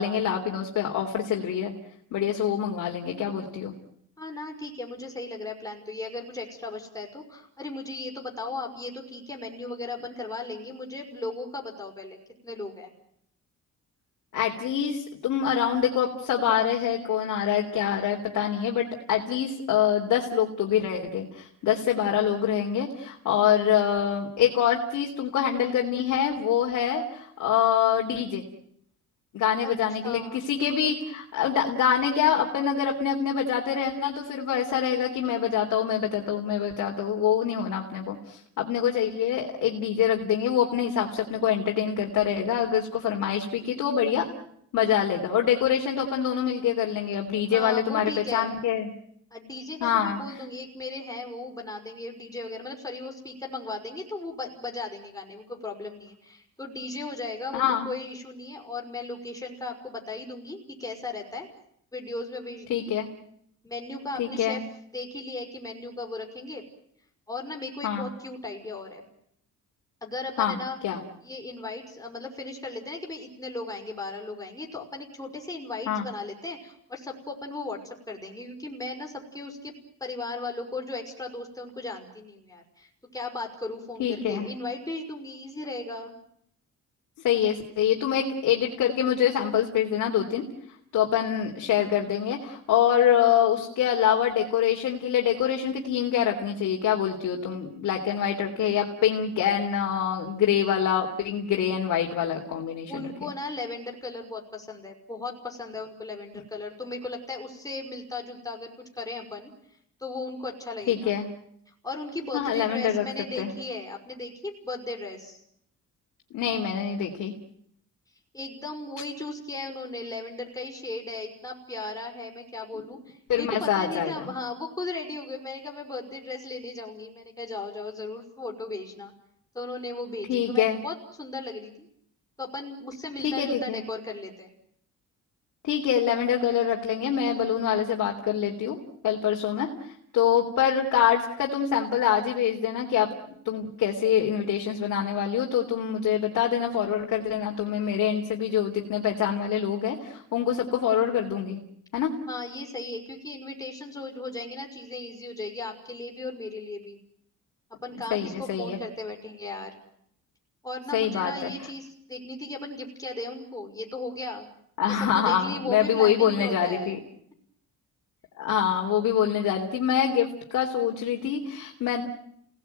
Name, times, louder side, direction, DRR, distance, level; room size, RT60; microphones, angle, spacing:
voice 1, 0.0-1.7 2.1-3.7 14.3-28.4 29.3-44.2 44.7-48.9 49.8-50.2 57.5-57.9 62.7-63.1 64.2-64.6 67.8-68.1 70.4-70.6 70.8-71.0 75.9-76.0 84.0-84.5 87.2-90.4 90.9-103.1 110.9-111.3 112.3-113.1 113.4-113.5 116.3-117.3 123.3-124.3 130.3-130.8 133.2-133.8 135.6-138.8 139.0-139.7 140.1-143.1 143.4-151.6 151.9-152.1 158.1-158.8 160.9-161.5 164.8-167.0 168.4-170.3 170.5-172.0, left 9 dB, 75° left, 0 dB, 3.4 m, -25 dB
voice 2, 4.2-12.9 29.6-29.7 30.0-30.4 47.4-48.5 49.3-61.5 61.9-62.9 63.6-64.6 64.9-66.6 67.3-69.0 70.0-70.8 71.2-77.8 78.1-79.7 80.0-86.1 102.9-109.5 110.0-111.1 111.8-115.4 118.3-129.1 129.5-131.9 132.4-134.5 152.3-157.0 157.8-159.8 160.6-164.5 164.8-167.0, left 3 dB, 10° left, 1 dB, 5.5 m, -36 dB
27.5 x 18.5 x 9.3 m, 0.72 s
cardioid pair, 90°, 30 cm